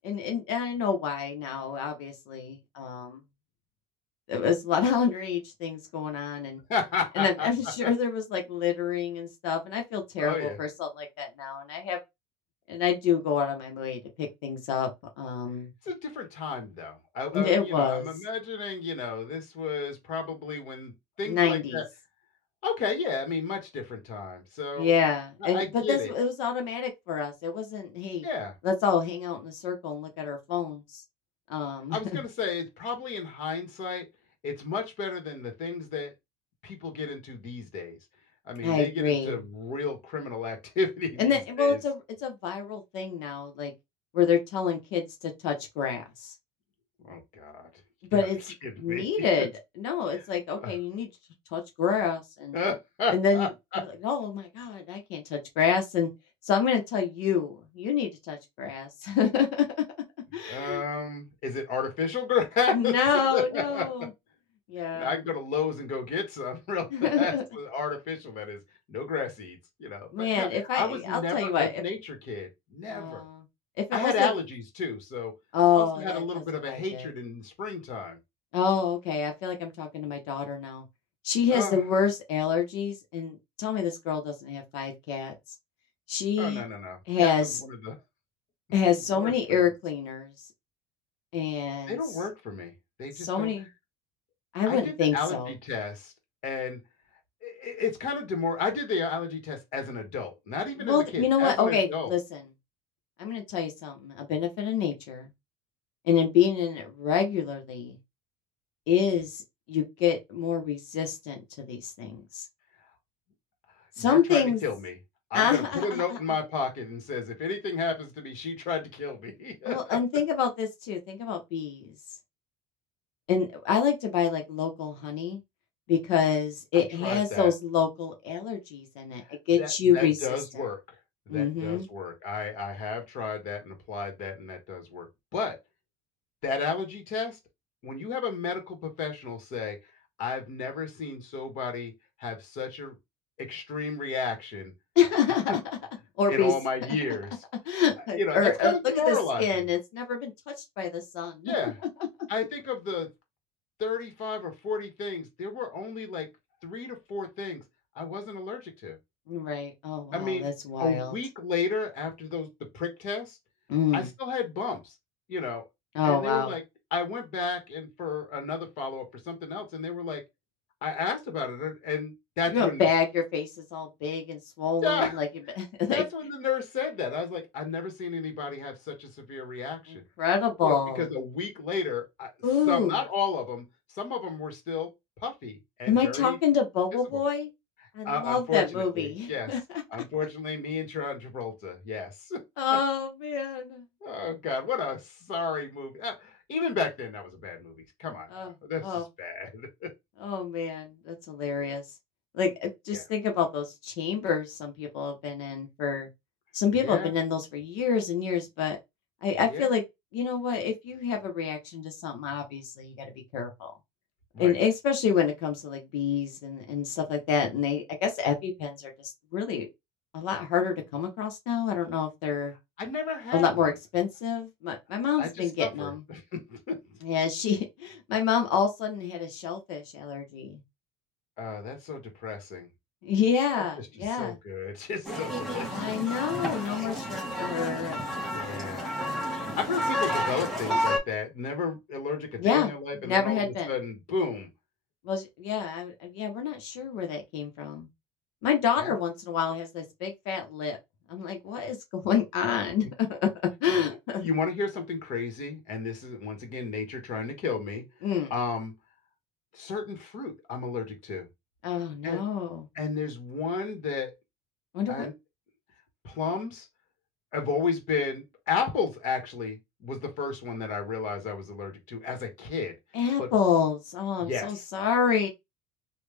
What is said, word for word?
And and and I know why now, obviously, um, there was a lot of underage things going on, and and I'm I'm sure there was, like, littering and stuff, and I feel Oh, terrible yeah. for something like that now, and I have and I do go out of my way to pick things up, um It's a different time, though. I I It you know, I'm was. imagining, you know, this was probably when things like that nineties. Okay, yeah, I mean, much different time, so Yeah, I I and but get this it. it was automatic for us, it wasn't, "Hey, Yeah. let's all hang out in a circle and look at our phones." Um I was gonna say, it's probably in hindsight, it's much better than the things that people get into these days. I mean, I they get into agree. real criminal activity And these then well, it's days. a it's a viral thing now, like, where they're telling kids to touch grass. Oh god. You But gotta be it's kidding me. needed. It's No, it's like, "Okay, you need to touch grass," and and then you're like, "Oh my god, I can't touch grass, and so I'm gonna tell you, you need to touch grass." Um, is it artificial grass? No, no. I Yeah. can go to Lowe's and go get some real fast, artificial, that is, no grass seeds, you know, but no, Man, if I I was I'll tell you never what, a if nature kid, never. uh, if I it had wasn't allergies too, so I also Oh, had a that little bit of doesn't a make it. hatred in springtime. Oh, okay, I feel like I'm talking to my daughter now. She has the Ugh. worst allergies, and tell me this girl doesn't have five cats. Oh, no, She no, no. Cats are has one of the has so worst many air things. cleaners They and don't s work for me. They just so don't many I I wouldn't did the think allergy so. test, and i i it's kinda demor I did the allergy test as an adult, not even as a Well, you kid, know what? as an Okay, adult. listen. I'm gonna tell you something, a benefit of nature, and in being in it regularly is you get more resistant to these things. You're Some trying to kill things me. I'm gonna put a note in my pocket and says, "If anything happens to me, she tried to kill me." Well, and think about this too, think about bees. And I like to buy, like, local honey because I it tried has that. those local allergies in it. It That gets you that does resistant. work. That does Mhm. work. I I have tried that and applied that, and that does work, but that allergy test, when you have a medical professional say, "I've never seen sobody have such a extreme reaction Or in all bees. my years," uh, you know, that's Or, uh, kinda "Look at the skin, demoralizing. it's never been touched by the sun." Yeah. I think of the thirty-five or forty things, there were only, like, three to four things I wasn't allergic to. Right. Oh, I wow, mean, that's a wild. week later after those the prick test, I Mm. still had bumps, you know, Oh, and they were wow. like I went back and for another follow-up for something else, and they were like I asked about it, and and You that's know, when bad, your face is all big and Yeah! swollen, like you've been That's like when the nurse said that. I was like, "I've never seen anybody have such a severe reaction." You know, because Incredible. a week later, I some not Ooh. all of 'em, some of 'em were still puffy Am and I very talking to Bubble visible. Boy? I Uh, love that unfortunately, movie. yes. Unfortunately, me and John Travolta, yes. Oh, man. Oh god, what a sorry movie uh, even back then, that was a bad movie. Come on Oh, now. This is oh. bad. Oh, man, that's hilarious. Like, uh, just Yeah. think about those chambers some people have been in for some people have Yeah. been in those for years and years, but I I feel Yeah. like, you know what? If you have a reaction to something, obviously, you gotta be careful. And Right. especially when it comes to, like, bees and and stuff like that, and they I guess EpiPens are just really a lot harder to come across now. I don't know if they're I never a had lot more one. expensive. My my I mom's been just getting suffer. 'em. Yeah, she my mom all sudden had a shellfish allergy. Uh, that's so depressing. That Yeah, fish is so yeah. good, just so good. I know, no more shrimp for her. Yeah. I've heard people develop things like that, never allergic a day in Yeah, their life, and then never all of had a been. sudden, boom. Well, sh yeah, I yeah, we're not sure where that came from. My daughter Yeah. once in a while has this big fat lip. I'm like, "What is going on?" Y you wanna hear something crazy? And this is, once again, nature trying to kill me. Mm. Um, certain fruit I'm allergic to, Oh, and no. and there's one that Wonder what and plums have always been apples, actually, was the first one that I realized I was allergic to as a kid, but Apples. Oh, I'm so Yes. sorry.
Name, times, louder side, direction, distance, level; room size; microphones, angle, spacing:
voice 1, 0.0-3.2 4.3-6.6 7.1-12.0 12.7-14.9 15.2-15.7 17.3-18.1 21.3-21.8 24.8-28.3 28.6-31.0 31.5-32.2 38.6-39.4 41.2-43.7 44.1-46.3 48.1-48.5 48.8-49.5 49.8-51.1 51.5-52.6 53.1-53.5 53.8-56.1 56.5-59.7 60.3-60.8 62.7-64.1 64.7-65.1 66.9-67.4 70.1-71.8 72.9-73.4 73.8-74.3 75.5-76.4 76.7-77.1 78.5-80.8 81.2-85.4 86.1-86.6 87.1-87.6 88.7-90.3 91.3-92.0 93.2-93.7 94.5-95.5 100.8-102.4 103.2-105.3 106.1-108.0 108.9-109.4 109.7-112.4 114.0-114.6 115.3-116.2 119.7-121.9 123.3-125.4 125.9-129.2 129.5-130.2 130.5-130.6 131.3-131.9 145.0-145.6 146.2-146.5 147.7-148.7 149.1-150.3 150.6-151.5 159.3-161.1 163.7-164.1 165.9-166.5 172.5-175.3 175.6-176.0 179.9-181.1 182.4-183.0 185.9-187.5 187.9-189.8 192.6-193.8 198.3-198.5 198.8-199.0 200.2-201.8 202.3-206.1 206.5-208.8 209.2-209.8 210.1-213.7 214.4-219.7 220.1-222.5 223.3-226.0 227.0-230.6 233.0-234.4 235.7-238.1 242.4-242.7 243.0-243.7 245.0-247.9 248.4-250.8 251.1-253.3 253.6-254.3 258.0-258.3 261.6-262.7 264.7-265.1 272.9-275.3, left 7 dB, 85° left, 1.1 m, -28 dB
voice 2, 6.7-7.5 7.8-7.9 10.2-10.6 15.8-21.8 22.6-24.9 25.4-26.1 28.2-28.5 31.9-34.0 34.4-36.1 36.6-38.0 38.4-41.8 47.0-47.7 48.1-48.3 48.6-49.1 50.1-50.2 50.6-50.7 52.5-53.8 60.5-63.9 64.9-68.6 68.9-70.5 70.7-73.2 73.9-75.3 75.7-78.2 81.5-81.8 86.4-88.0 88.9-89.6 91.9-92.7 93.0-93.5 94.7-96.1 96.4-96.8 97.4-102.1 114.0-115.0 115.3-120.0 127.0-127.5 129.3-130.8 131.3-135.1 135.3-135.6 136.4-137.4 137.8-139.8 140.2-141.9 142.2-143.0 143.4-144.7 146.3-147.4 148.1-149.6 151.4-151.8 152.3-153.1 153.8-156.3 156.6-157.6 157.9-159.0 160.1-160.5 160.8-162.5 162.7-163.4 163.9-164.9 165.3-165.6 166.0-166.6 166.9-170.2 170.8-172.8 174.8-175.2 175.9-180.0 180.6-182.3 182.6-183.6 183.9-184.9 185.2-186.4 186.9-187.0 188.0-189.5 189.9-192.4 194.0-197.7 198.0-199.9 202.9-203.0 206.8-207.1 209.5-209.7 214.3-214.5 222.8-223.7 225.2-227.0 231.4-232.7 233.9-235.9 238.3-239.0 239.4-244.5 248.8-248.9 254.1-257.8 258.3-258.8 259.5-261.3 262.0-262.2 262.7-264.2 264.9-265.1 266.0-266.7 267.3-272.7 273.2-273.3 274.2-274.7, left 5 dB, 60° left, 1.5 m, -32 dB
sound 1, 235.0-241.0, equal, ahead, 1.7 m, -31 dB
3.1 x 2.4 x 3.4 m
cardioid pair, 120°, 14 cm